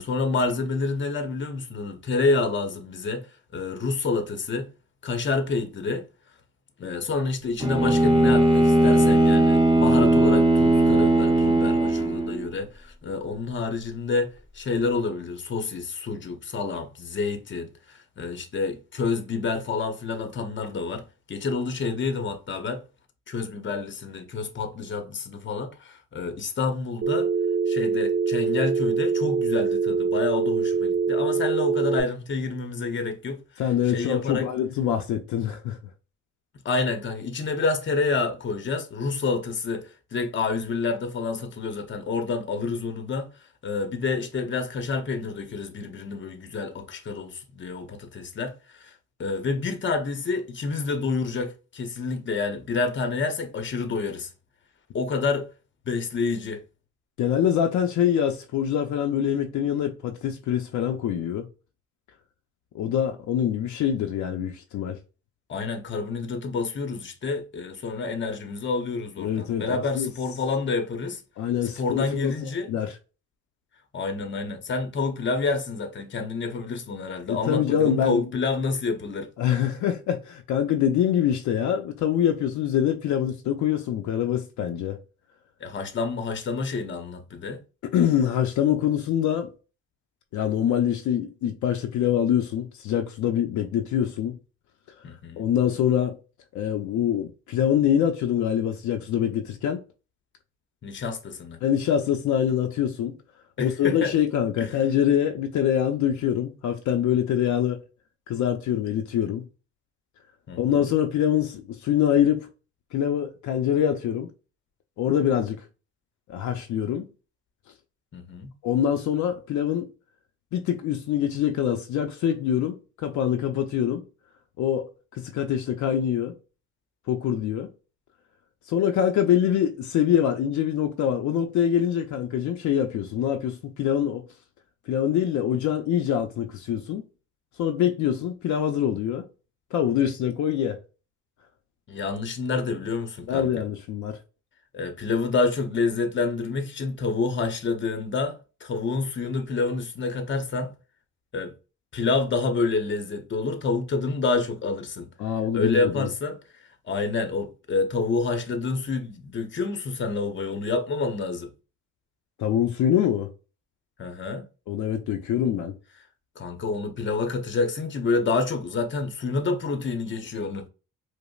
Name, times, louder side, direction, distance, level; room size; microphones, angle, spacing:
voice 1, 0.0-3.3 3.5-4.7 5.0-6.1 6.8-22.8 23.3-27.3 27.7-33.4 33.9-34.5 36.6-43.3 43.6-48.9 49.2-54.3 54.9-55.5 55.9-56.6 65.5-71.2 71.8-72.7 73.9-79.3 85.6-87.6 95.0-95.5 100.8-101.6 103.6-104.1 104.6-104.7 110.5-110.9 118.1-118.5 141.9-143.6 144.7-150.7 151.3-151.5 151.9-155.1 155.5-156.4 156.9-161.5 164.0-164.5 166.4-170.7, left 4 dB, 40° left, 0.7 m, -28 dB
Bowed string instrument, 7.6-12.4, right 1 dB, 15° right, 0.9 m, -19 dB
Telephone, 27.0-32.0, right 5 dB, 50° right, 0.8 m, -24 dB
voice 2, 33.6-35.8 57.2-61.5 62.7-65.0 69.2-70.1 71.4-72.9 77.3-78.3 79.4-85.0 87.9-89.5 90.3-94.4 95.4-96.2 96.5-99.8 101.6-103.2 103.6-107.8 108.3-109.4 110.6-112.5 112.9-114.3 115.0-115.6 116.3-117.1 118.6-119.9 120.5-124.0 124.6-124.9 125.1-126.3 127.1-127.7 128.7-134.3 134.9-137.0 137.6-139.2 139.7-140.8 143.3-144.2 155.2-156.1 162.4-163.3 164.7-165.7, left 9 dB, 70° left, 0.5 m, -24 dB
5.0 x 2.0 x 2.3 m
cardioid pair, 90°, 30 cm